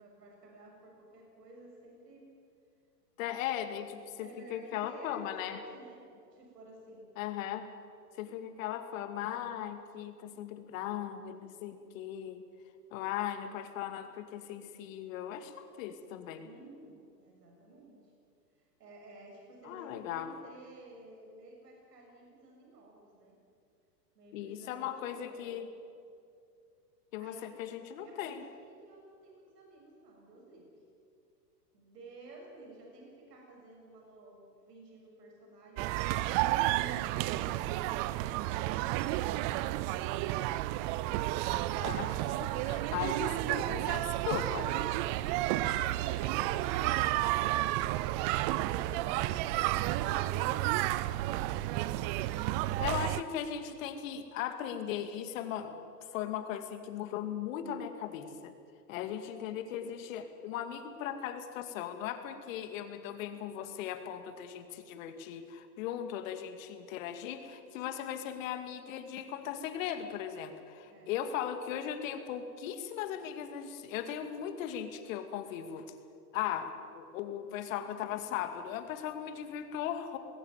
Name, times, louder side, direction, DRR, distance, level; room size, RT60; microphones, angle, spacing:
voice 1, 0.0-2.3 4.2-6.0 6.3-7.1 16.4-18.1 18.6-23.4 24.2-25.6 27.2-27.5 28.0-30.8 31.7-36.6 45.3-53.0 70.8-71.2, right 1 dB, 80° right, -1 dB, 6.9 m, -53 dB
voice 2, 3.2-5.6 7.2-7.7 8.2-12.4 12.9-16.5 19.6-20.3 24.3-25.7 27.1-28.4 36.8-37.1 41.8-44.8 52.8-58.5 58.9-75.9 76.3-80.2, left 10 dB, 55° left, 8 dB, 2.4 m, -38 dB
sound 1, 35.8-53.2, right 16 dB, 30° right, 0.5 m, -31 dB
20.5 x 16.5 x 9.4 m, 2.4 s
hypercardioid pair, 125°, 48 cm